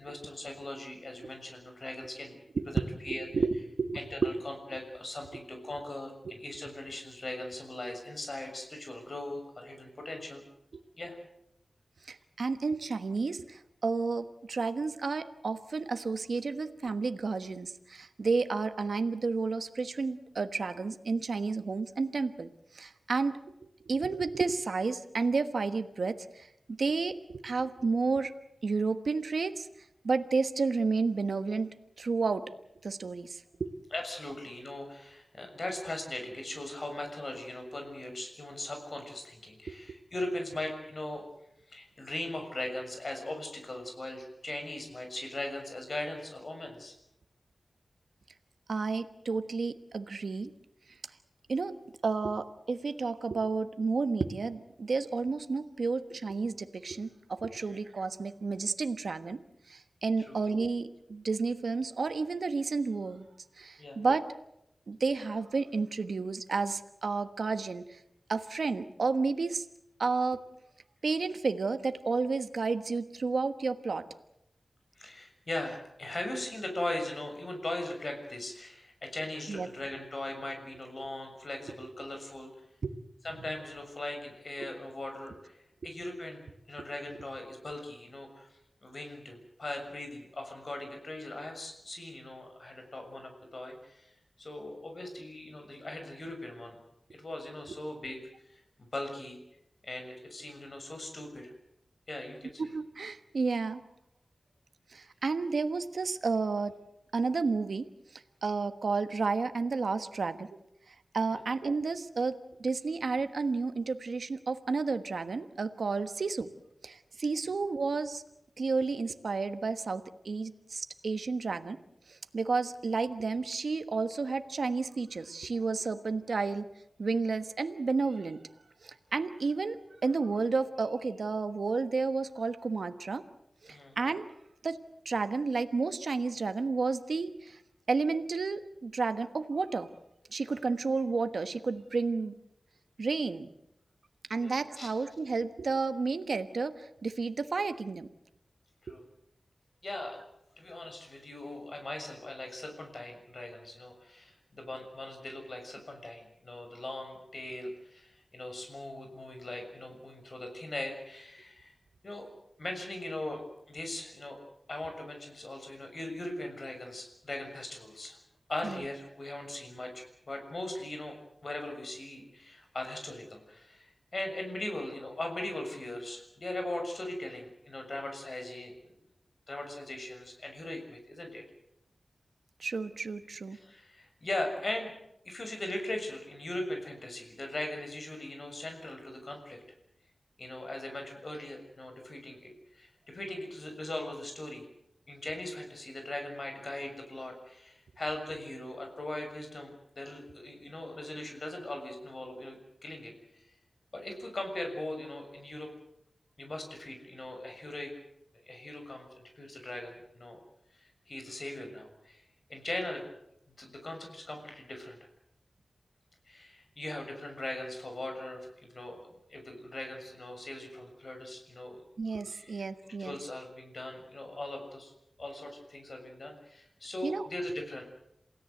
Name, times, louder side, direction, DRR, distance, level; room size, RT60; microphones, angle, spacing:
voice 1, 0.0-2.3 2.7-3.3 3.9-10.4 11.0-11.2 33.9-41.2 41.7-46.9 57.5-57.6 60.2-60.4 63.8-64.0 75.0-82.5 83.2-85.6 85.8-86.4 86.7-88.6 88.8-94.1 94.4-96.8 97.1-98.2 98.4-98.6 98.9-99.4 99.8-101.5 102.1-102.6 111.3-111.4 133.7-134.0 144.4-144.9 148.8-149.0 149.8-150.2 150.6-161.7 162.0-162.3 162.6-163.4 163.7-164.4 164.7-168.2 168.5-171.2 171.4-178.7 179.5-181.4 183.5-184.9 185.2-189.6 190.4-194.7 195.1-202.6 202.8-203.5 203.9-205.7 206.4-207.9 208.5-210.4 210.8-212.2 212.5-213.1 213.6-215.0 216.3-218.5 218.7-221.8 222.3-222.6 223.0-224.9 225.2-227.8, left 1 dB, 55° left, 4 dB, 6.6 m, -39 dB
voice 2, 2.5-4.3 6.3-6.4 10.7-10.8 12.1-23.4 23.8-28.3 28.6-29.7 30.0-31.7 32.0-32.4 32.8-33.7 39.7-39.8 48.7-50.5 51.5-51.7 52.0-59.4 59.7-63.3 63.6-64.2 64.9-68.0 68.3-69.6 70.0-70.4 71.0-74.1 79.5-79.7 82.8-82.9 84.6-84.7 102.6-103.8 104.9-106.7 107.1-107.8 108.1-110.5 111.1-112.3 112.6-116.5 116.8-118.2 118.6-121.8 122.1-126.6 127.0-128.4 128.8-129.8 130.0-133.2 133.6-134.2 134.6-134.8 135.0-137.6 137.9-139.9 140.3-142.3 143.0-143.5 144.3-148.1 168.6-168.8 182.6-183.6 222.0-223.2 227.0-227.3, right 4 dB, 80° right, 9 dB, 1.3 m, -31 dB
28.0 x 17.0 x 7.9 m, 0.80 s
wide cardioid pair, 60°, 0 cm